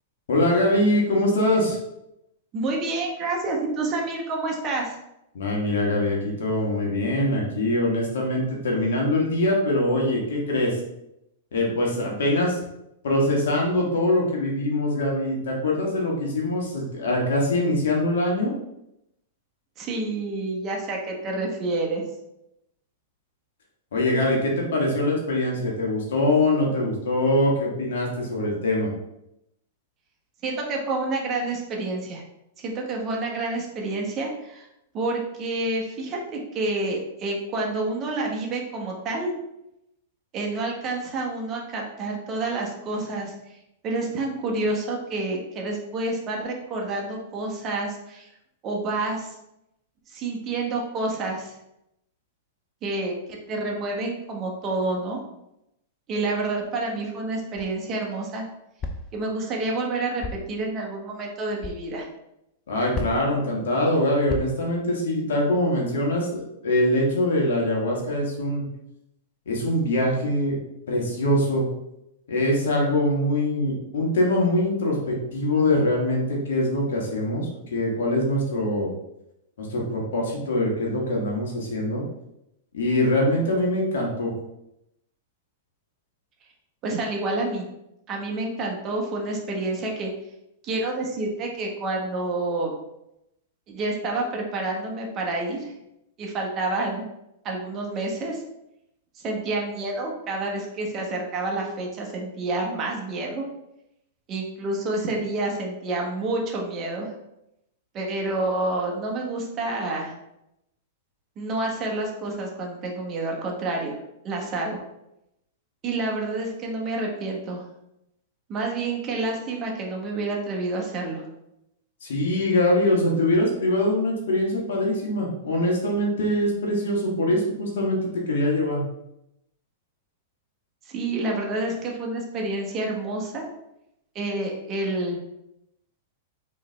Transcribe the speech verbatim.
Hola Gaby, ¿cómo estás? Muy bien, gracias. ¿Y tú, Samir, cómo estás? Ay, mira Gaby, aquí todo muy bien, aquí honestamente terminando el día, pero oye, ¿qué crees? Eh, pues apenas procesando todo lo que vivimos, Gaby. ¿Te acuerdas de lo que hicimos a- casi iniciando el año? Sí, ya sé a qué te refieres. Oye Gaby, ¿qué te pareció la experiencia? ¿Te gustó? ¿No te gustó? ¿Qué opinaste sobre el tema? Siento que fue una gran experiencia. Siento que fue una gran experiencia porque fíjate que eh, cuando uno la vive como tal, eh, no alcanza uno a captar todas las cosas, pero es tan curioso que, que después vas recordando cosas o vas sintiendo cosas que, que te remueven como todo, ¿no? Y la verdad para mí fue una experiencia hermosa que me gustaría volver a repetir en algún momento de mi vida. Ay, claro, encantado, Gaby. Honestamente, sí, tal como mencionas, el hecho de la ayahuasca es un, es un viaje precioso. Es algo muy, un tema muy introspectivo de realmente qué es lo que hacemos, qué, cuál es nuestro, nuestro propósito de qué es lo que andamos haciendo. Y realmente a mí me encantó. Pues al igual a mí, a mí me encantó, fue una experiencia que quiero decirte que cuando ya estaba preparándome para ir y faltaban algunos meses, sentía miedo, cada vez que se acercaba la fecha sentía más miedo, incluso ese día sentía mucho miedo, pero no me gusta no hacer las cosas cuando tengo miedo, al contrario, las hago. Y la verdad es que no me arrepiento. Más bien qué lástima que no me hubiera atrevido a hacerlo. Sí, Gaby, o sea, te hubieras privado de una experiencia padrísima. Honestamente es precioso, por eso justamente te quería llevar. Sí, la verdad es que fue una experiencia hermosa. eh, el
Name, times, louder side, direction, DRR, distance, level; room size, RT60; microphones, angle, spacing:
voice 1, 0.3-1.8 5.3-10.8 11.5-12.6 13.0-18.5 23.9-28.9 62.7-68.6 69.4-70.6 70.9-71.6 72.3-78.9 79.6-82.0 82.7-84.3 122.0-128.8, left 1 dB, 75° left, -2 dB, 1.3 m, -23 dB
voice 2, 2.5-4.9 19.8-22.1 30.4-32.2 32.6-34.7 34.9-39.3 40.3-48.3 48.6-49.4 50.1-51.5 52.8-55.2 56.1-58.4 59.1-62.1 86.8-87.7 88.1-90.1 90.6-92.7 93.7-95.7 96.2-97.0 97.4-98.4 99.1-103.4 104.3-107.1 107.9-110.1 111.4-114.0 114.2-114.8 115.8-117.7 118.5-121.3 130.8-133.5 134.1-135.2, right 2 dB, 35° right, 0 dB, 1.1 m, -28 dB
Guitar Kick, 57.5-57.9 58.8-59.2 60.2-60.5 61.6-61.8 62.9-63.4 64.3-64.7, left 3 dB, 25° left, 0.5 m, -33 dB
3.8 x 3.1 x 3.3 m, 0.84 s
hypercardioid pair, 110°, 0 cm